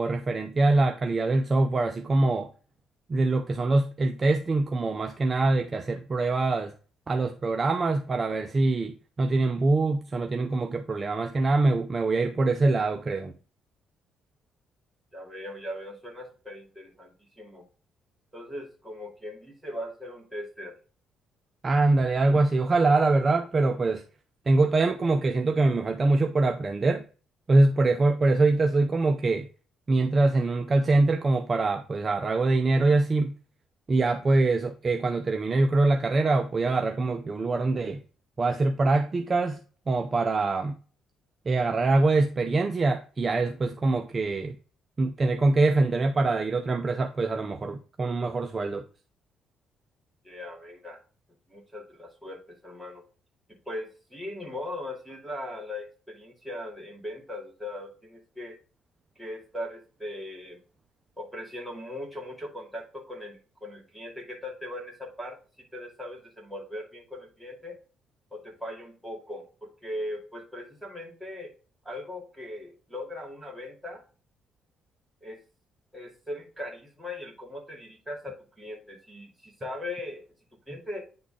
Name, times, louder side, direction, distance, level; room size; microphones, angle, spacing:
voice 1, 0.0-2.5 3.1-6.7 7.1-13.3 21.6-24.0 24.5-27.0 27.5-29.5 29.9-33.4 33.9-38.0 38.4-39.6 39.9-40.8 41.5-44.6 45.0-48.8, right 2 dB, 30° right, 0.6 m, -24 dB
voice 2, 15.1-17.1 17.4-17.6 18.3-20.7 50.2-51.0 51.5-53.0 53.5-58.6 59.2-60.6 61.2-65.4 65.7-67.7 68.3-71.5 71.8-74.0 75.2-75.4 75.9-80.2 80.7-81.0, left 1 dB, 5° right, 2.5 m, -39 dB
9.6 x 3.9 x 3.7 m
cardioid pair, 115°, 0 cm